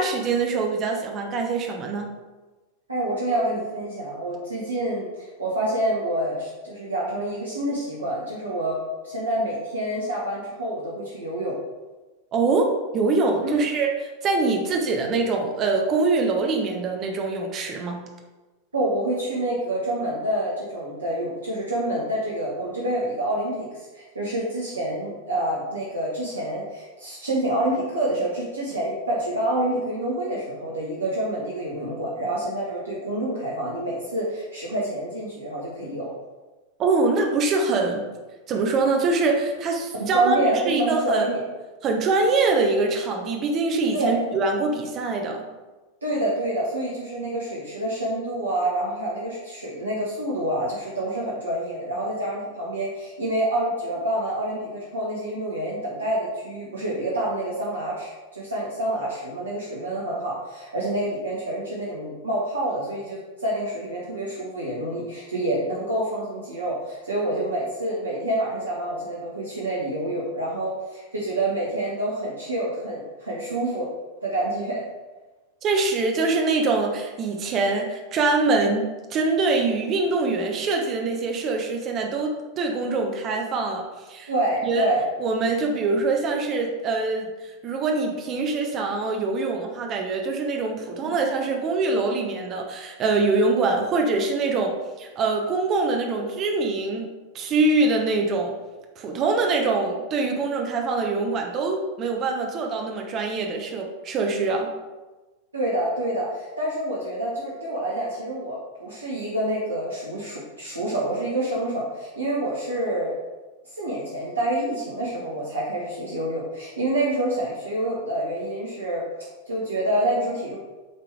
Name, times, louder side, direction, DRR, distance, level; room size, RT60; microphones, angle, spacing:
voice 1, 0.0-2.1 12.3-13.9 14.2-18.0 36.8-38.0 38.5-40.4 40.7-41.3 41.8-45.4 75.6-84.3 84.6-84.9 85.2-98.5 99.0-104.7, right 3 dB, 30° right, 2 dB, 1.1 m, -24 dB
voice 2, 2.9-11.5 13.4-13.6 18.7-23.7 23.9-36.1 40.0-41.4 43.9-44.2 46.0-73.9 74.2-74.8 84.3-85.0 91.0-91.1 105.5-113.2 113.7-119.0 119.5-120.6, right 1 dB, 75° right, -5 dB, 1.4 m, -27 dB
8.3 x 3.7 x 4.8 m, 1.2 s
figure-of-eight pair, 90°, 0 cm